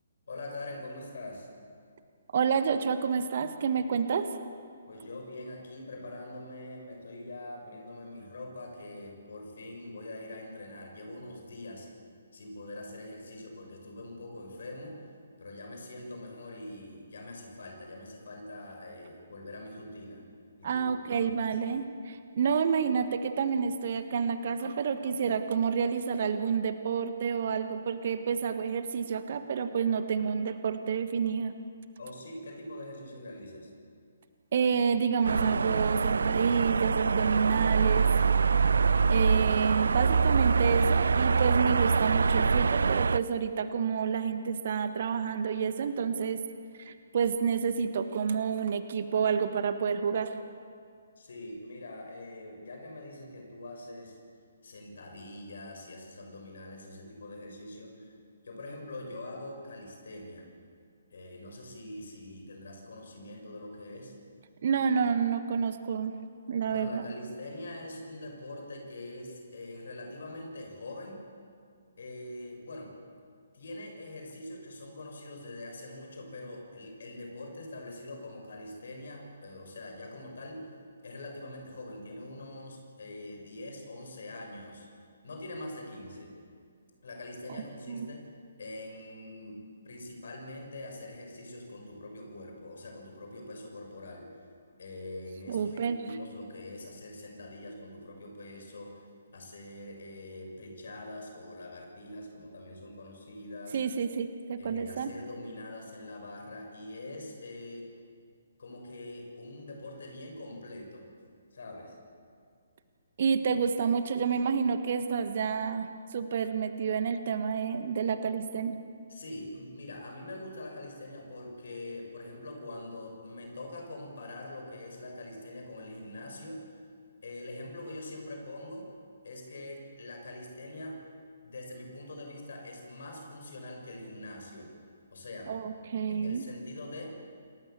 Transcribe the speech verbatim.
Hola Karen, ¿cómo estás? Hola Joshua, ¿cómo estás? ¿Qué me cuentas? Pues yo bien aquí preparándome, estoy ya poniéndome mi ropa que por fin voy a ir a entrenar. Llevo unos días sin poder hacer ejercicio porque estuve un poco enfermo, pero ya me siento mejor y ya me hace falta, ya me hace falta eh, volver a mi rutina. ¿Y Ah, tú? ok, ¿Cómo estás? vale. No, imagínate que también estoy acá en la casa, pero quisiera como realizar algún deporte o algo, porque pues hago ejercicio acá, pero pues no tengo un deporte definido. Oh sí, ¿qué tipo de ejercicio realizas? Eh, digamos, hago sentadillas, abdominales, eh, básicamente eso, y pues me gusta mucho el fútbol, pero pues ahorita como la gente está trabajando y eso, entonces pues necesito como un equipo o algo para poder jugar. Sí, mira, eh, ya que me dices que tú haces sentadillas y haces abdominales y ese tipo de ejercicio, yo por ejemplo, yo hago calistenia. Eh, no sé si, si tendrás conocimiento de lo que es. No, no, no conozco, la Bueno, la verdad. calistenia es un deporte que es eh, relativamente joven. Eh, bueno, tiene ejercicios que son conocidos desde hace mucho, pero el, el deporte establecido como calistenia, eh, o sea, ya como tal, es relativamente joven. Tiene unos eh, diez, once años. No tiene más de quince. La calistenia Ok. consiste en principalmente hacer ejercicios con tu propio cuerpo, o sea, con tu propio peso corporal. Eh, en esto Súper. incluimos lo que es hacer sentadillas con tu propio peso, hacer eh, pechadas o lagartijas, como también son conocidas, Sí, sí, sí, ¿de eh, cuáles hacer son? dominadas en la barra y es eh, como que un deporte bien completo, ¿sabes? ¿Y te gusta mucho? Yo me imagino que estás ya súper metido en el tema de, de la calistenia. Sí, m- mira, a mí me gusta la calistenia porque, por ejemplo, cuando me toca comparar lo que es la calistenia con el gimnasio, el ejemplo que yo siempre pongo es que la calistenia, desde mi punto de vista, es más funcional que el gimnasio. O sea, Ok. en el sentido de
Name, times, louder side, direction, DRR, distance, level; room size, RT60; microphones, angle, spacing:
voice 1, 0.3-1.5 4.9-11.9 12.3-15.0 15.4-20.2 20.6-21.5 32.0-33.7 39.1-39.3 49.6-49.7 51.2-54.2 54.6-58.1 58.4-60.5 61.1-64.1 66.7-71.2 72.0-72.9 73.5-80.7 81.0-84.9 85.2-86.3 87.0-88.3 88.6-94.3 94.8-103.8 104.6-107.9 108.6-111.0 111.5-112.0 119.1-126.6 127.2-128.9 129.2-131.0 131.4-134.7 135.1-135.5 136.1-137.1, left 1 dB, 55° left, 2 dB, 6.6 m, -43 dB
voice 2, 2.3-4.3 20.6-31.5 34.5-38.1 39.1-46.4 46.8-50.3 64.6-66.1 66.5-66.9 87.9-88.1 95.5-96.0 103.7-105.1 113.2-118.7 135.5-136.4, right 6 dB, 45° right, 9 dB, 1.4 m, -29 dB
sound 1, 35.2-43.2, right 5 dB, 60° right, 0.5 m, -25 dB
28.5 x 20.0 x 7.2 m, 2.2 s
figure-of-eight pair, 135°, 0 cm